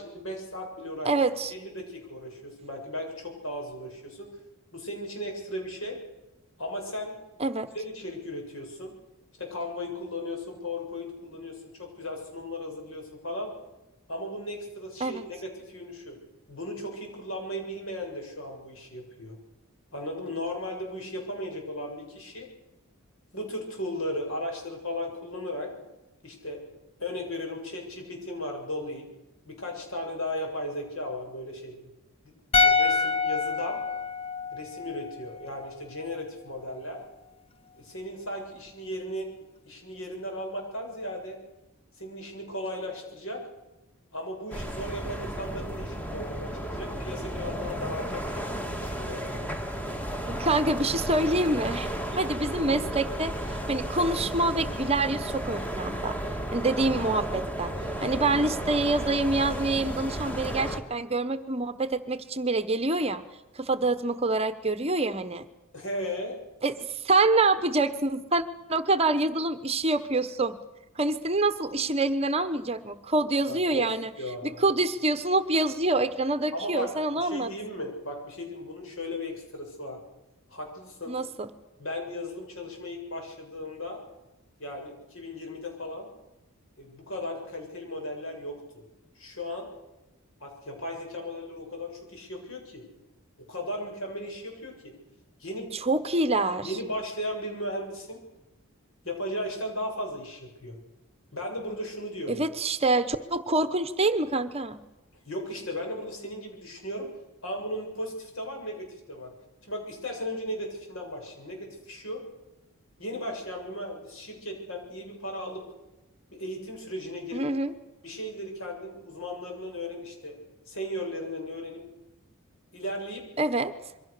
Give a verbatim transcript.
Şimdi beş saat bile uğraşıyorsun. Evet. elli dakika uğraşıyorsun belki. Belki çok daha az uğraşıyorsun. Bu senin için ekstra bir şey. Ama sen evet. güzel içerik üretiyorsun. İşte Canva'yı kullanıyorsun, PowerPoint kullanıyorsun, çok güzel sunumlar hazırlıyorsun falan. Ama bunun ekstra şey, evet. negatif yönü şu. Bunu çok iyi kullanmayı bilmeyen de şu an bu işi yapıyor. Anladın mı? Normalde bu işi yapamayacak olan bir kişi bu tür tool'ları, araçları falan kullanarak işte örnek veriyorum ChatGPT'm var, Dolly, birkaç tane daha yapay zeka var böyle şey. Resim, yazıdan resim üretiyor. Yani işte generatif modeller. Senin sanki işini yerini işini yerinden almaktan ziyade senin işini kolaylaştıracak. Ama bu işi zor yapan insanların işini kolaylaştıracak. Kanka bir şey söyleyeyim mi? Hadi bizim meslekte hani konuşma ve güler yüz çok ön planda. Hani dediğim muhabbetten. Hani ben listeye yazayım yazmayayım, danışan beni gerçekten görmek ve muhabbet etmek için bile geliyor ya. Kafa dağıtmak olarak görüyor ya hani. E, sen ne yapacaksın? Sen o kadar yazılım işi yapıyorsun. Hani senin nasıl işini elinden almayacak mı? Kod yazıyor yani. Bir kod istiyorsun, hop yazıyor, ekrana döküyor. Sen onu anlat. Bir şey diyeyim mi? Bak bir şey diyeyim, bunun şöyle bir ekstrası var. Haklısın. Nasıl? Ben yazılım çalışmaya ilk başladığımda yani iki bin yirmide falan bu kadar kaliteli modeller yoktu. Şu an artık yapay zeka modelleri o kadar çok iş yapıyor ki, o kadar mükemmel iş yapıyor ki. Yeni, çok iyiler. Yeni başlayan bir mühendisin yapacağı işten daha fazla iş yapıyor. Ben de burada şunu diyorum. Evet işte çok, çok korkunç değil mi kanka? Yok işte ben de burada senin gibi düşünüyorum. Ama bunun pozitif de var, negatif de var. Şimdi bak istersen önce negatifinden başlayayım. Negatifi şu, yeni başlayan bir mühendis şirketten iyi bir para alıp bir eğitim sürecine girip hı hı. bir şeyleri kendi uzmanlarından öğrenip işte seniorlerinden öğrenip ilerleyip evet.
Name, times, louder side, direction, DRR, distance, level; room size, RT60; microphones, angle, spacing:
voice 1, 0.0-1.1 1.5-4.3 4.7-6.0 6.6-7.2 7.7-8.9 9.4-13.5 14.1-16.2 16.5-19.3 19.9-22.5 23.3-25.7 26.2-26.6 27.0-29.1 29.4-31.9 32.2-32.3 32.6-33.8 34.5-37.0 37.8-39.3 39.6-41.4 42.0-43.4 44.1-49.5 65.7-66.4 73.5-73.9 74.2-74.6 76.5-80.0 80.5-81.2 81.8-84.0 84.6-86.1 86.8-88.8 89.2-89.7 90.4-92.8 93.5-94.9 95.4-95.8 96.6-98.2 99.0-100.8 101.3-102.4 105.3-107.1 107.4-109.3 109.6-112.2 113.0-115.6 116.3-117.4 118.0-120.4 120.7-121.8 122.7-123.2, left 1 dB, 65° left, 2 dB, 7.3 m, -36 dB
voice 2, 1.0-1.5 7.4-7.7 15.0-15.3 50.3-56.2 56.5-57.7 58.0-63.2 63.5-65.5 66.6-66.8 67.0-68.4 68.7-70.6 71.0-74.1 74.4-77.5 81.1-81.5 95.7-96.7 102.3-104.8 117.3-117.7 123.4-123.7, right 2 dB, 30° right, 11 dB, 1.0 m, -26 dB
sound 1, 32.5-35.8 36.0-36.2, left 4 dB, 25° left, 0.8 m, -26 dB
sound 2, 44.5-60.8, right 1 dB, 5° left, 2.1 m, -33 dB
27.0 x 23.0 x 6.7 m, 0.99 s
head